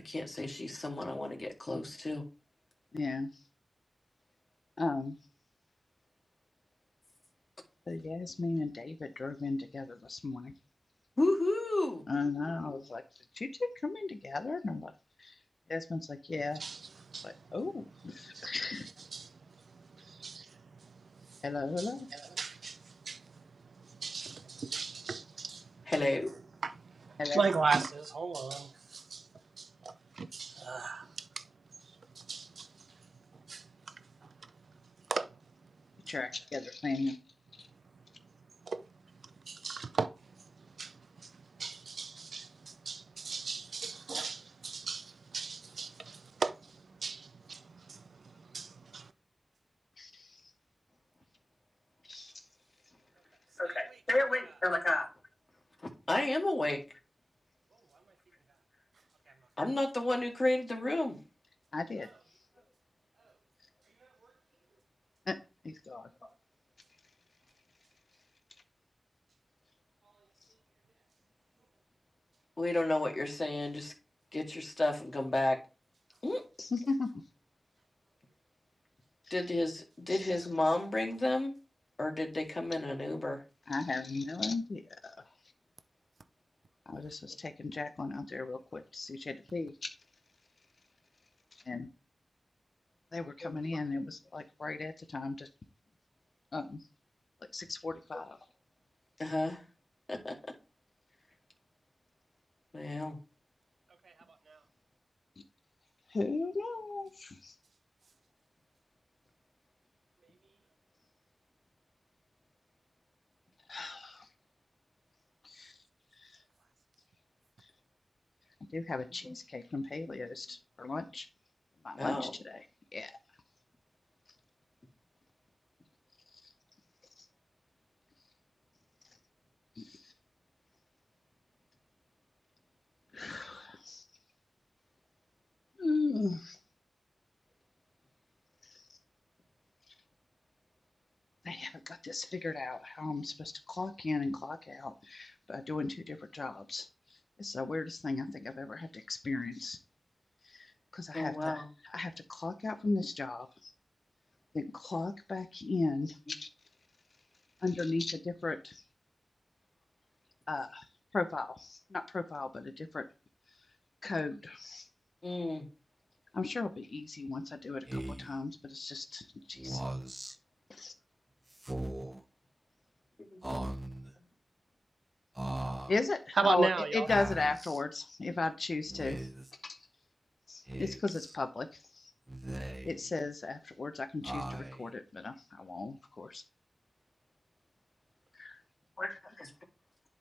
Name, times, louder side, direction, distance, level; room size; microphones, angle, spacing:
voice 1, 0.0-2.2 11.2-12.0 25.9-26.3 52.1-52.3 53.6-55.1 56.1-56.8 59.6-61.2 72.6-73.9 74.3-75.6 76.2-76.4 79.3-81.5 82.0-83.4 88.7-88.8 93.4-93.5 99.2-99.6 100.1-100.4 102.7-103.2 119.2-119.4 120.1-120.2 122.0-122.3 151.1-151.7 165.2-165.7 173.5-173.6 189.0-189.1 189.4-189.5, left 2 dB, 50° left, 2.0 m, -32 dB
voice 2, 2.9-3.3 4.8-5.2 7.9-10.5 12.1-13.0 13.3-14.9 15.2-15.4 15.7-16.6 17.2-18.9 21.4-22.1 27.2-27.4 36.1-37.2 37.6-37.7 50.0-50.4 61.7-62.1 65.3-65.4 65.6-66.1 76.6-77.1 80.1-80.3 83.7-85.1 86.9-89.9 91.7-91.9 93.1-95.5 96.5-96.8 97.5-98.4 106.1-107.5 113.7-114.3 115.4-115.7 116.2-116.3 118.7-121.3 121.8-122.6 122.9-123.1 127.2-127.3 129.8-130.1 133.1-134.0 135.8-136.6 138.6-139.0 141.4-146.9 147.4-149.8 150.4-153.7 154.5-156.5 157.6-158.8 160.5-160.8 161.1-163.1 164.0-164.9 166.3-169.8 175.9-179.3 179.6-179.8 180.5-182.1 182.9-186.4 188.3-188.6, left 3 dB, 70° left, 0.8 m, -36 dB
voice 3, 16.5-17.6 18.2-18.8 19.1-21.4 21.8-25.9 26.6-29.3 29.5-35.7 36.1-36.2 38.6-49.1 53.7-53.8 64.0-64.3 104.0-104.1 104.5-104.6 176.4-177.1, right 4 dB, 85° right, 0.5 m, -38 dB
Speech, 167.9-168.4 169.6-170.3 171.5-172.2 173.4-174.1 175.3-176.0 177.1-177.8 178.8-179.5 180.7-181.3 182.3-183.1 184.2-184.9, right 1 dB, 20° right, 0.8 m, -39 dB
10.5 x 3.8 x 4.3 m
cardioid pair, 55°, 0 cm